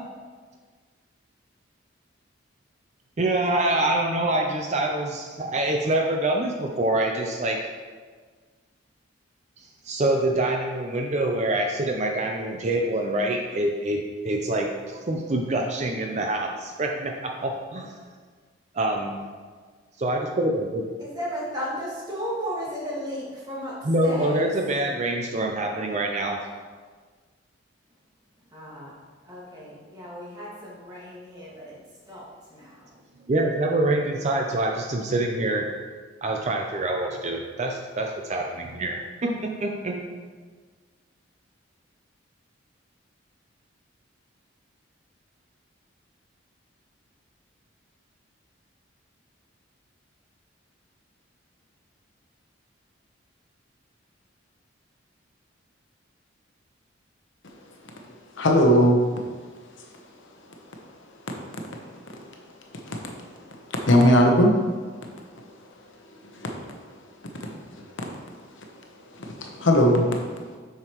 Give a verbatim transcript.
Yeah, I, I don't know. I just, I was, I, it's never done this before. I just like, so the dining room window where I sit at my dining room table and write, it, it it's like gushing in the house right now. Um, so I just put it. Is there a thunderstorm or is it a leak from No, no, there's a upstairs? bad rainstorm happening right now. Ah, okay. Yeah, we had some rain here, but it's stopped now. Yeah, it's never rained inside, so I just am sitting here. I was trying to figure out what to do. That's that's what's happening here. Hello, am I audible? Hello.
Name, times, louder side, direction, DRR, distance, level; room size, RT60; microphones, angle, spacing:
voice 1, 3.2-7.6 9.6-17.9 18.7-19.2 20.0-20.9 23.9-26.4 33.3-35.7 36.2-40.0, right 1 dB, 35° right, 2 dB, 0.5 m, -26 dB
voice 2, 21.0-24.4 28.5-28.9 29.3-31.7 32.1-32.9, equal, 20° right, -7 dB, 1.8 m, -34 dB
voice 3, 58.4-59.0 62.9-63.0 63.9-64.5 66.4-66.5 67.4-67.5 69.2-70.1, equal, 70° left, 2 dB, 0.9 m, -18 dB
7.6 x 5.7 x 3.0 m, 1.5 s
head